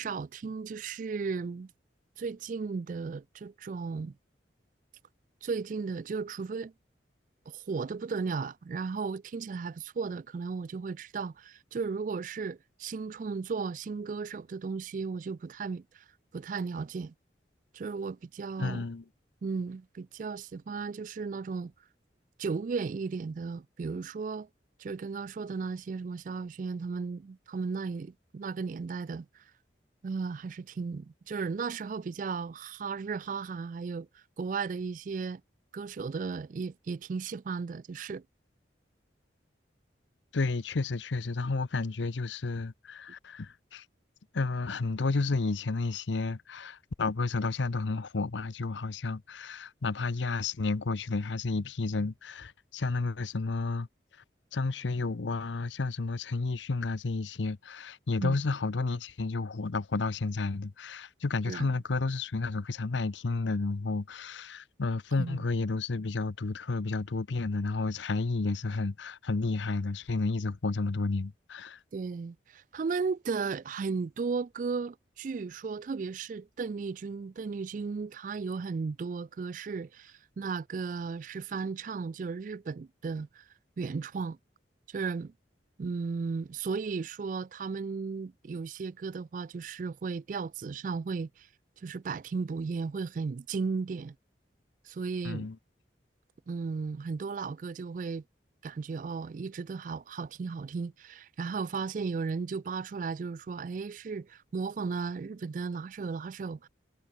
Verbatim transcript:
少听就是最近的这种，最近的就除非火的不得了，然后听起来还不错的，可能我就会知道。就是如果是新创作、新歌手的东西，我就不太明不太了解。就是我比较，嗯，嗯，比较喜欢就是那种久远一点的，比如说就是刚刚说的那些什么萧亚轩他们他们那一那个年代的，呃，还是挺就是那时候比较哈日哈韩，还有国外的一些歌手的也也挺喜欢的，就是对，确实确实。然后我感觉就是，嗯、很多就是以前的一些老歌手到现在都很火吧，就好像哪怕一二十年过去了，还是一批人，像那个什么张学友啊，像什么陈奕迅啊这一些，也都嗯是好多年前就火的，火到现在的，就感觉他们的歌都是属于那种非常耐听的，然后，呃，风对。格也都是比较独特、比较多变的，然后才艺也是很很厉害的，所以能一直火这么多年。对，他们的很多歌，据说，特别是邓丽君，邓丽君她有很多歌是那个是翻唱，就是日本的原创，就是嗯，所以说他们有些歌的话，就是会调子上会就是百听不厌，会很经典，所以嗯。嗯，很多老歌就会感觉哦，一直都好好听好听。然后发现有人就扒出来，就是说，哎，是模仿了日本的哪首哪首，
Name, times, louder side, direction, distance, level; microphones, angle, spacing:
voice 1, 0.0-1.7 2.2-4.1 5.4-6.7 7.5-16.0 16.3-17.1 17.7-18.8 19.4-21.7 22.4-24.5 24.8-29.4 30.0-35.4 35.7-38.2 58.2-58.4 61.5-61.7 65.2-65.4 71.9-83.4 83.8-84.4 84.9-85.3 85.8-91.5 91.8-94.1 94.9-95.5 96.5-98.2 98.6-106.7, right 4 dB, 45° right, 0.3 m, -35 dB
voice 2, 18.6-19.0 40.3-43.8 44.3-53.9 54.5-71.8 95.2-95.6, left 3 dB, 85° left, 0.7 m, -31 dB
head